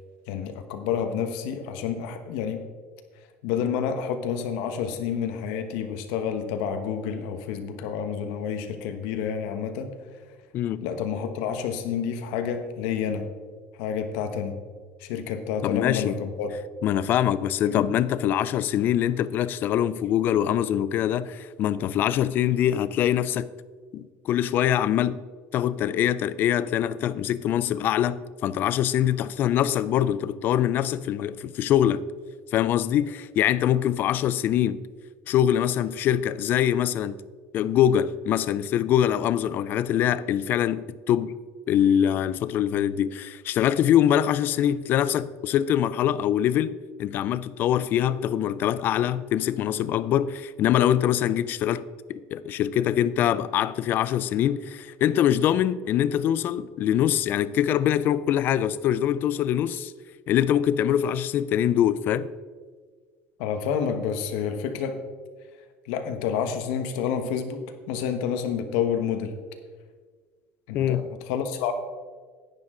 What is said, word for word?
يعني اكبرها بنفسي عشان أح... يعني بدل ما انا احط مثلا عشر سنين من حياتي بشتغل تبع جوجل او فيسبوك او امازون او اي شركة كبيرة يعني عامة. لا، امم. طب ما احط العشر سنين دي في حاجة ليا انا، حاجة بتاعتي انا، شركة بتاعتي طب انا، وانا اللي ماشي، اكبرها. ما انا فاهمك، بس طب ما انت في العشر سنين اللي انت بتقول هتشتغلهم في جوجل وامازون وكده ده، ما انت في العشر سنين دي هتلاقي نفسك كل شويه عمال تاخد ترقيه ترقيه، تلاقي نفسك مسكت منصب اعلى. فانت العشر سنين دي انت حاططها لنفسك برضو، انت بتطور من نفسك في المج... في في شغلك. فاهم قصدي؟ يعني انت ممكن في عشر سنين شغل مثلا في شركه زي مثلا جوجل، مثلا نفترض جوجل او امازون او الحاجات اللي هي اللي فعلا التوب ال- الفتره اللي فاتت دي، اشتغلت فيهم بقالك عشر سنين، تلاقي نفسك وصلت لمرحله او ليفل انت عمال تتطور فيها، بتاخد مرتبات اعلى، تمسك مناصب اكبر. انما لو انت مثلا جيت اشتغلت شركتك انت قعدت فيها عشر سنين، انت مش ضامن ان انت توصل لنص، يعني كيكه ربنا يكرمك في كل حاجه، بس انت مش ضامن توصل لنص اللي انت ممكن تعمله في العشر سنين التانيين دول. فاهم؟ انا فاهمك، بس هي الفكرة، لا انت العشر سنين بتشتغلهم في فيسبوك مثلا، انت مثلا بتطور موديل، انت امم. هتخلص صعب.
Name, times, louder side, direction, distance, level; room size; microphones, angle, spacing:
voice 1, 0.3-2.6 3.4-9.9 10.8-13.3 13.8-14.6 15.0-16.5 17.6-17.9 63.4-65.0 65.8-69.3 70.7-71.7, left 7 dB, 80° left, 1.2 m, -29 dB
voice 2, 15.6-16.2 16.8-23.5 23.9-25.2 25.5-32.0 32.5-34.8 35.3-37.2 37.5-41.3 41.7-51.8 52.1-59.9 60.3-62.3 70.7-71.0, left 10 dB, 35° left, 0.3 m, -24 dB
10.5 x 9.8 x 3.8 m
cardioid pair, 175°, 6 cm